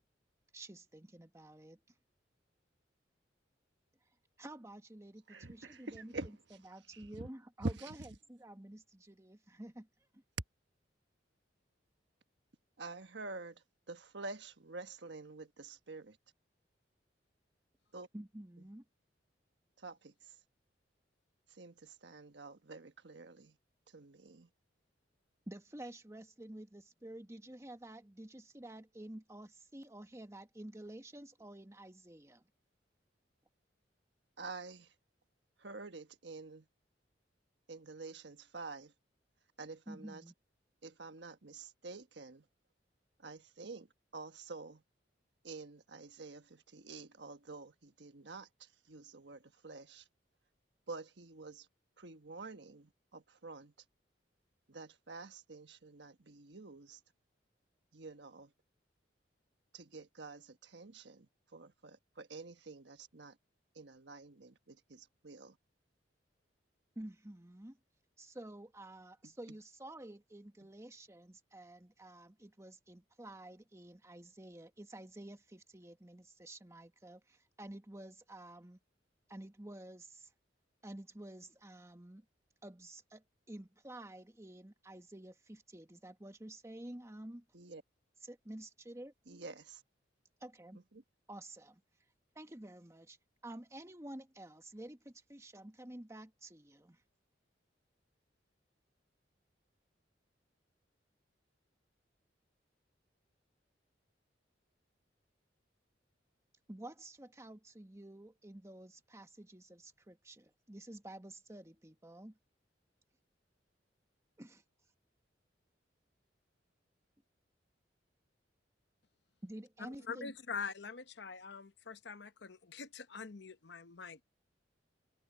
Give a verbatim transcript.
She's thinking about it. How about you, Lady Patricia? Did anything stand out to you? Oh, go ahead, uh, Minister Judith. I heard the flesh wrestling with the spirit. Those hmm topics seem to stand out very clearly to me. The flesh wrestling with the spirit. Did you hear that? Did you see that in or see or hear that in Galatians or in Isaiah? I heard it in in Galatians five, and if I'm not hmm if I'm not mistaken, I think also in Isaiah fifty-eight, although he did not use the word of flesh, but he was pre-warning up front that fasting should not be used, you know, to get God's attention for, for, for anything that's not in alignment with his will. hmm So, uh, so you saw it in Galatians, and um, it was implied in Isaiah. It's Isaiah fifty-eight, Minister Shemaiah, and it was, um, and it was, and it was um, obs- uh, implied in Isaiah fifty-eight. Is that what you're saying, um, Yeah. S- Minister Judith? Yes. Okay, Mhm. awesome. Thank you very much. Um, anyone else? Lady Patricia, I'm coming back to you. What struck out to you in those passages of scripture? This is Bible study, people. Did Um, let me anything? try. Let me try. Um, first time I couldn't get to unmute my mic.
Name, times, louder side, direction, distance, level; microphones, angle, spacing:
voice 1, 0.5-1.8 4.4-6.1 6.6-9.9 10.1-10.2 18.1-18.8 25.5-32.4 39.9-40.3 66.9-67.8 68.2-78.8 79.3-80.3 80.8-82.2 82.6-87.4 88.2-89.1 90.4-90.8 91.3-91.8 92.3-93.2 93.4-97.0 106.7-112.4 114.4-114.6 119.4-120.3, right 1 dB, 15° right, 1.3 m, -50 dB
voice 2, 5.3-6.6 6.9-7.3 7.6-8.1 12.8-16.2 17.9-18.1 19.8-20.4 21.5-23.6 23.9-24.5 34.4-34.9 35.6-36.7 37.7-38.9 39.6-40.2 40.8-42.5 43.2-44.8 45.4-50.1 50.9-51.7 52.0-53.7 54.7-57.0 57.9-58.5 59.7-63.4 63.7-65.6 69.2-69.6 87.5-87.8 89.3-89.8 90.7-91.0, right 3 dB, 65° right, 1.4 m, -48 dB
voice 3, 120.1-124.2, left 5 dB, 65° left, 0.8 m, -44 dB
head